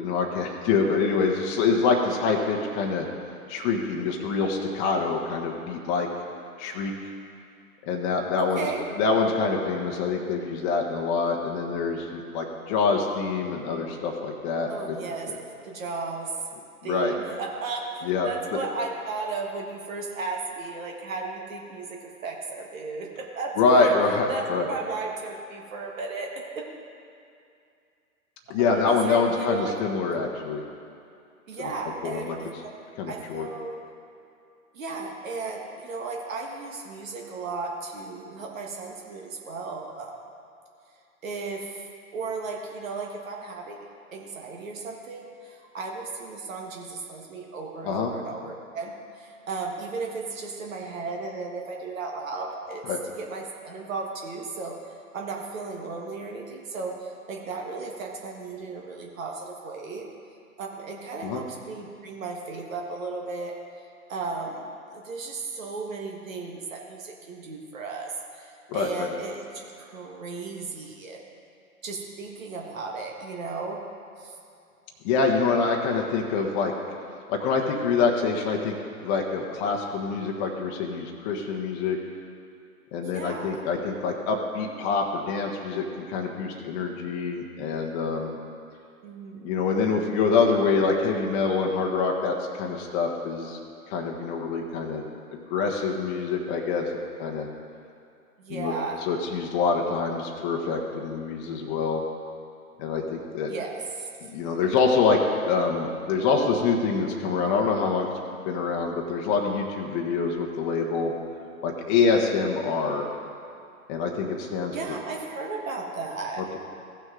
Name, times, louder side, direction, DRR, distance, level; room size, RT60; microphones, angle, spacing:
voice 1, 0.0-3.1 3.5-6.1 6.6-6.9 7.9-8.7 9.0-15.0 15.3-15.4 16.8-17.1 18.0-18.3 23.6-24.7 28.5-30.6 32.0-32.4 33.0-33.5 47.8-48.1 52.9-53.0 61.2-61.4 68.7-69.1 75.0-76.7 77.3-78.8 79.0-82.0 82.9-88.4 89.4-93.6 93.9-95.1 95.3-96.9 97.2-97.5 98.5-98.7 99.1-102.0 102.8-103.5 104.3-108.1 108.4-111.1 111.6-113.1 113.9-115.0 116.4-116.6, left 4 dB, 30° left, 1 dB, 1.0 m, -25 dB
voice 2, 8.4-8.9 14.7-15.3 15.6-16.3 16.8-23.9 24.3-26.7 28.6-29.8 31.5-32.7 33.1-33.8 34.7-40.2 41.2-41.9 42.1-43.8 44.1-52.8 53.2-60.1 60.6-63.6 64.1-64.7 64.9-71.2 71.8-73.8 74.2-74.3 83.1-83.6 89.0-89.6 98.4-99.0 103.5-104.3 114.7-116.4, right 4 dB, 60° right, 0 dB, 1.6 m, -35 dB
16.0 x 6.3 x 3.7 m, 2.5 s
hypercardioid pair, 120°, 44 cm